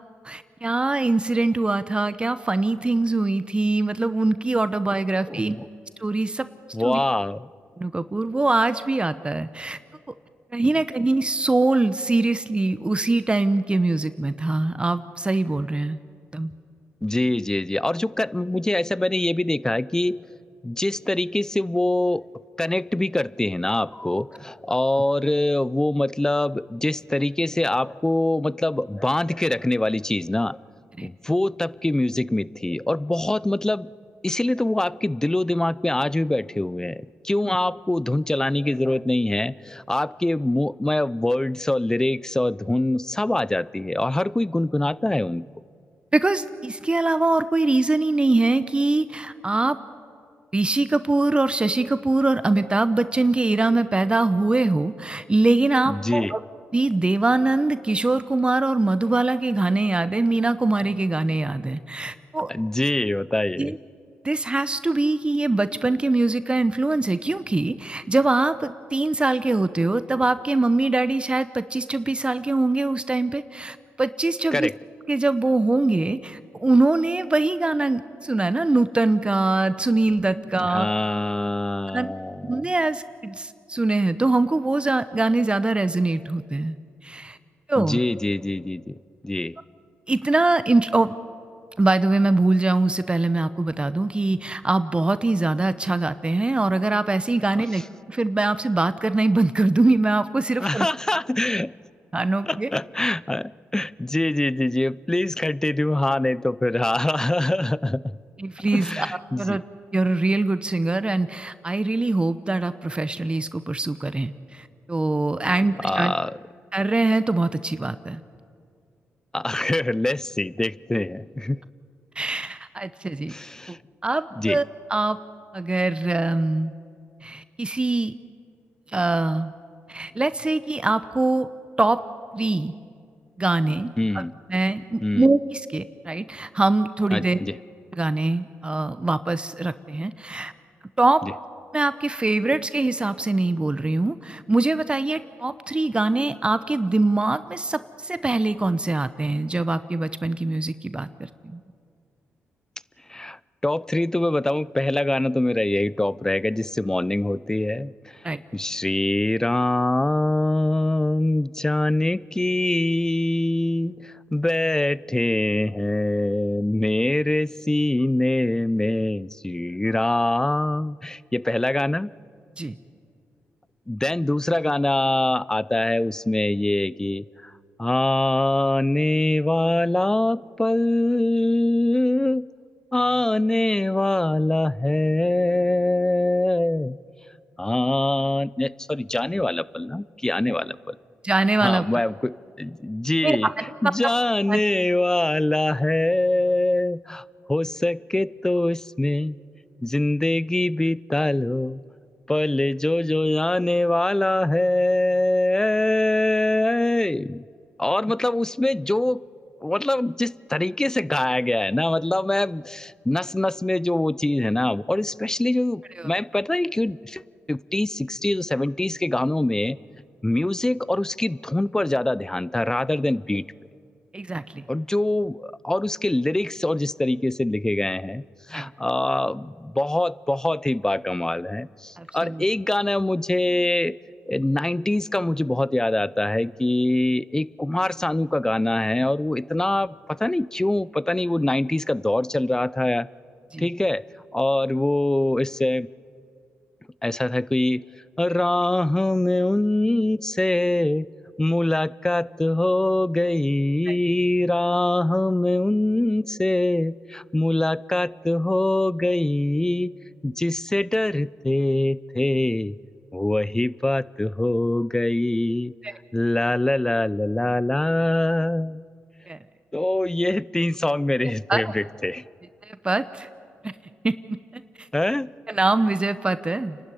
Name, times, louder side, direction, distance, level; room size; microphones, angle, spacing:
voice 1, 0.2-5.6 6.0-6.5 6.8-7.0 7.8-9.8 10.5-16.0 16.3-16.5 31.0-31.1 37.4-37.6 46.1-49.8 50.5-56.4 56.7-62.5 63.6-63.8 64.2-74.7 75.1-80.9 81.9-82.1 82.4-86.8 87.0-87.4 87.7-88.0 90.1-91.1 91.8-97.8 98.1-100.9 102.1-102.7 108.4-109.1 109.4-109.6 109.9-116.1 116.7-118.2 122.2-123.3 124.0-124.6 124.9-125.2 125.5-126.7 127.2-128.1 128.9-129.5 129.9-131.5 131.8-132.0 132.3-132.7 133.4-133.9 134.1-134.2 134.5-137.4 138.0-140.5 141.0-141.2 141.7-151.6 158.2-158.4 172.6-172.8 191.2-191.9 193.2-193.6 194.5-194.6 216.0-216.1 224.1-224.6 228.5-228.7 232.0-232.4 243.5-243.7 253.9-254.0 265.8-265.9 269.3-269.4 271.5-271.6 272.7-273.3 274.0-274.9 275.5-276.8, right 2 dB, 20° right, 0.8 m, -23 dB
voice 2, 5.3-5.7 6.7-7.5 17.0-20.2 20.6-22.3 22.6-30.6 31.0-33.9 34.2-45.5 55.9-56.3 62.5-63.8 74.5-74.7 80.6-82.6 87.8-89.0 89.2-89.5 100.6-101.7 102.5-108.1 108.7-109.6 115.5-115.6 115.8-116.4 119.3-121.6 123.3-123.8 124.4-124.6 134.0-134.3 135.0-135.3 137.1-137.6 141.2-141.3 153.1-158.2 158.5-172.1 173.9-177.5 177.8-182.5 182.9-187.0 187.6-191.0 191.6-193.5 193.8-199.4 199.8-201.8 202.3-207.4 207.8-209.2 209.6-217.2 217.5-219.8 220.2-223.4 224.7-233.9 234.3-243.1 243.6-244.0 244.3-245.9 247.0-247.8 248.2-251.1 251.4-259.9 260.2-262.8 263.1-265.7 266.1-268.8 269.7-272.2 274.9-275.3, left 1 dB, 15° left, 0.5 m, -23 dB
28.5 x 12.0 x 9.8 m
cardioid pair, 65°, 5 cm